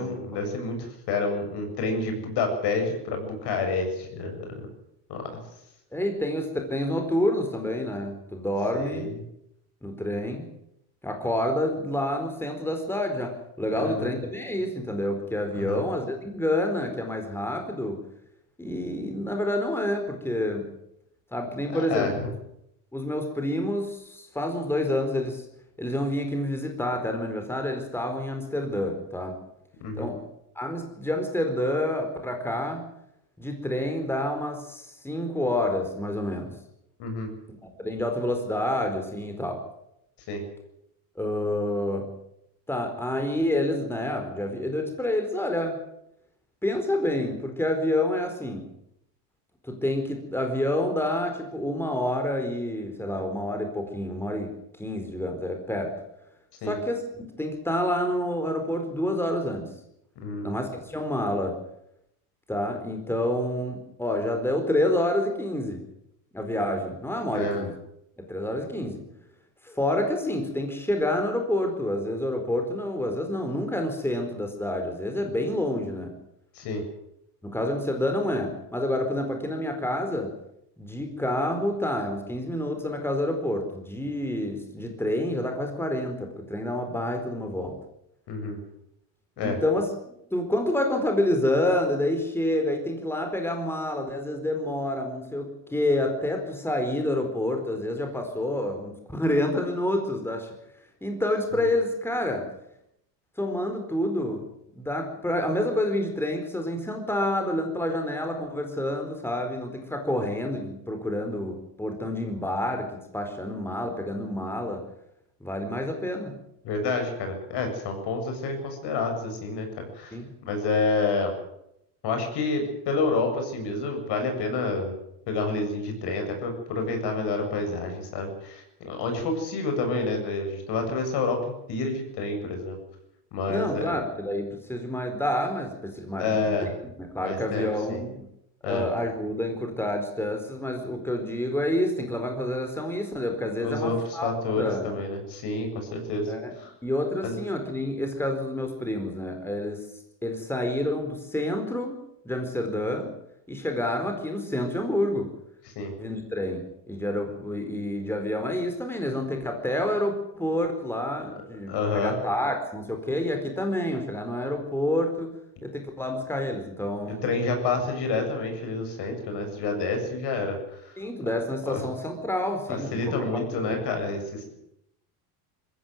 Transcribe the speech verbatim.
Deve ser muito fera um, um trem de Budapeste para Bucareste, né? Nossa. E tem os trens noturnos também, né? Tu dorme Sim. no trem, acorda lá no centro da cidade já. O legal do trem também é isso, entendeu? Porque avião uhum. às vezes engana que é mais rápido e na verdade não é, porque, sabe, que nem por exemplo, é. os meus primos, faz uns dois anos, eles, eles iam vir aqui me visitar, até no meu aniversário, eles estavam em Amsterdã, tá? Uhum. Então, de Amsterdã pra cá, de trem dá umas cinco horas, mais ou menos. Uhum. Trem de alta velocidade, assim e tal. Sim. Uh, tá, aí eles, né, eu disse pra eles, olha, pensa bem, porque avião é assim, tu tem que, avião dá tipo uma hora e, sei lá, uma hora e pouquinho, uma hora e quinze, digamos, é perto. Sim. Só que assim, tu tem que estar lá no aeroporto duas horas antes, hum. ainda mais que eles tinham mala, tá? Então, ó, já deu três horas e quinze a viagem, não é uma hora e quinze, é três horas e quinze. Fora que assim, tu tem que chegar no aeroporto, às vezes o aeroporto não, às vezes não, nunca é no centro da cidade, às vezes é bem longe, né? Sim. No caso de Amsterdã não é, mas agora, por exemplo, aqui na minha casa, de carro tá, é uns quinze minutos da minha casa ao aeroporto, de, de trem já dá quase quarenta, porque o trem dá uma baita de uma volta. Uhum. É. Então, assim, tu, quando tu vai contabilizando, daí chega, aí tem que ir lá pegar mala, daí às vezes demora, não sei o que, até tu sair do aeroporto, às vezes já passou uns quarenta minutos. Acho. Então eu disse pra eles, cara, somando tudo, dá pra, a mesma coisa vir de trem, que vocês vêm sentado, olhando pela janela, conversando, sabe? Não tem que ficar correndo, procurando portão de embarque, despachando mala, pegando mala, vale mais a pena. Verdade, cara. É, são pontos a serem considerados, assim, né, cara? Sim. Mas é... eu acho que pela Europa, assim mesmo, vale a pena pegar um rolezinho de trem, até pra aproveitar melhor a paisagem, sabe? Onde for possível também, né? A gente não vai atravessar a Europa inteira de trem, por exemplo. Mas, não, é... claro, porque daí precisa de mais... Dá, mas precisa de mais... É, é claro que avião é. ajuda a encurtar distâncias, mas o que eu digo é isso, tem que levar em consideração isso, né? Porque às vezes Os é uma outros falta. fatores também, né? Sim, com certeza. É. E outra assim, ó, que nem esse caso dos meus primos, né? Eles, eles saíram do centro de Amsterdã e chegaram aqui no centro de Hamburgo. Sim. Vindo de trem. E de, aerop... e de avião é isso também, eles vão ter que ir até o aeroporto lá, uhum. pegar táxi, não sei o que, e aqui também, vão chegar no aeroporto e ter que ir lá buscar eles. Então... o trem já passa diretamente ali no centro, né? Você já desce e já era. Sim, tu desce na estação central. Sim, facilita muito, né, cara? Esses...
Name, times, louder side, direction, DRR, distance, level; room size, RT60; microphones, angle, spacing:
voice 1, 0.0-4.7 5.1-5.4 8.7-9.1 13.8-14.1 15.6-15.8 18.6-18.7 21.7-22.3 29.8-30.1 37.0-37.3 40.3-40.4 56.6-56.8 60.2-60.5 67.3-67.7 76.5-76.8 88.3-88.6 89.4-89.6 116.6-120.1 120.5-121.3 122.0-124.9 125.3-132.8 133.3-133.9 136.2-136.7 137.2-138.0 138.6-138.9 143.6-146.7 147.2-147.4 155.8-155.9 161.7-162.2 167.1-170.9 171.7-171.8 172.7-174.5, left 3 dB, 55° left, 5 dB, 7.6 m, -29 dB
voice 2, 5.9-9.1 9.8-10.5 11.0-18.1 18.6-20.8 21.3-22.3 22.9-25.4 25.8-29.4 30.0-30.2 30.6-32.9 33.4-36.5 37.5-39.6 41.2-42.1 42.7-45.8 46.6-48.7 49.6-56.0 56.6-59.7 60.4-61.6 62.5-65.9 66.3-67.7 68.2-69.1 69.6-76.1 77.4-80.4 80.8-87.8 89.4-89.9 90.3-100.5 101.0-102.5 103.4-114.8 115.4-116.4 120.1-120.4 133.5-136.6 137.0-138.3 138.6-144.3 144.6-144.9 146.3-146.5 146.8-149.9 150.2-153.2 153.5-155.4 156.0-165.3 165.6-167.2 171.0-173.3, left 1 dB, 5° left, 4 dB, 4.5 m, -28 dB
21.0 x 16.0 x 9.3 m, 0.80 s
supercardioid pair, 100°, 47 cm